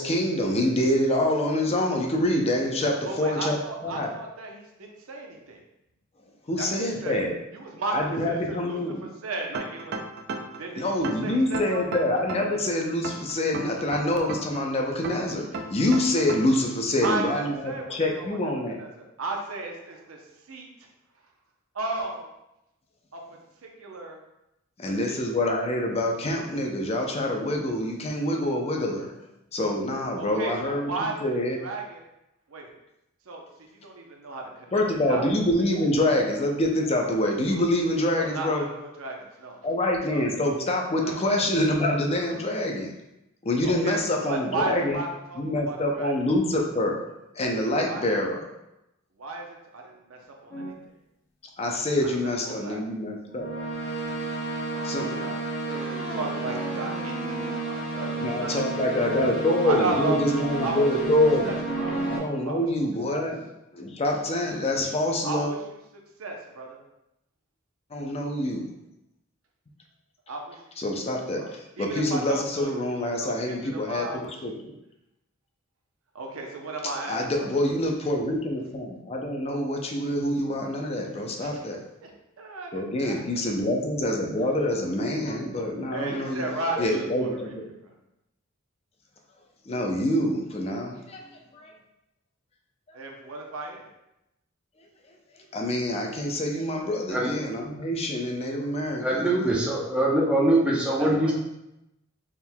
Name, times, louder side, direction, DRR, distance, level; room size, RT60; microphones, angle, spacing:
voice 1, 0.0-3.6 3.8-4.1 6.5-7.3 7.9-9.0 10.8-15.4 15.7-18.8 24.8-29.1 29.5-31.6 34.7-38.6 39.6-42.9 43.4-45.0 45.4-47.0 47.4-48.4 51.6-53.5 54.8-55.2 58.2-61.5 62.1-63.5 63.7-65.5 67.9-68.6 70.8-74.5 77.1-81.8 82.7-86.5 86.8-87.7 89.7-91.7 95.5-99.7, left 1 dB, 30° left, 1 dB, 0.5 m, -26 dB
voice 2, 3.1-5.6 6.6-6.7 7.0-7.2 7.5-8.8 9.2-9.9 10.6-11.8 17.0-18.2 18.8-20.2 20.5-20.7 21.7-22.3 23.1-23.2 23.6-24.2 24.8-25.2 30.2-31.2 31.6-32.0 32.5-32.7 33.3-33.4 33.8-34.7 35.1-35.2 38.1-40.2 41.0-41.2 43.6-45.4 45.7-46.1 47.8-48.1 49.2-49.5 49.7-50.8 52.2-52.8 54.7-55.4 55.9-60.9 61.4-62.0 62.4-62.7 63.1-63.3 65.2-65.6 66.2-66.8 70.3-70.6 71.1-71.5 71.8-74.3 76.1-77.5 81.4-81.7 82.0-82.1 82.4-83.2 85.9-87.3 87.8-87.9 92.9-93.8 100.9-101.3, right 2 dB, 85° right, 1 dB, 0.7 m, -34 dB
sound 1, 9.5-10.6 11.0-12.6 13.0-14.6 15.0-16.6 17.0-17.4, right 3 dB, 50° right, 0.4 m, -34 dB
sound 2, 50.5-50.7 53.3-62.2, right 3 dB, 55° left, 1.3 m, -31 dB
voice 3, 99.0-101.3, right 1 dB, 5° right, -4 dB, 0.7 m, -23 dB
4.4 x 3.6 x 2.2 m, 0.89 s
head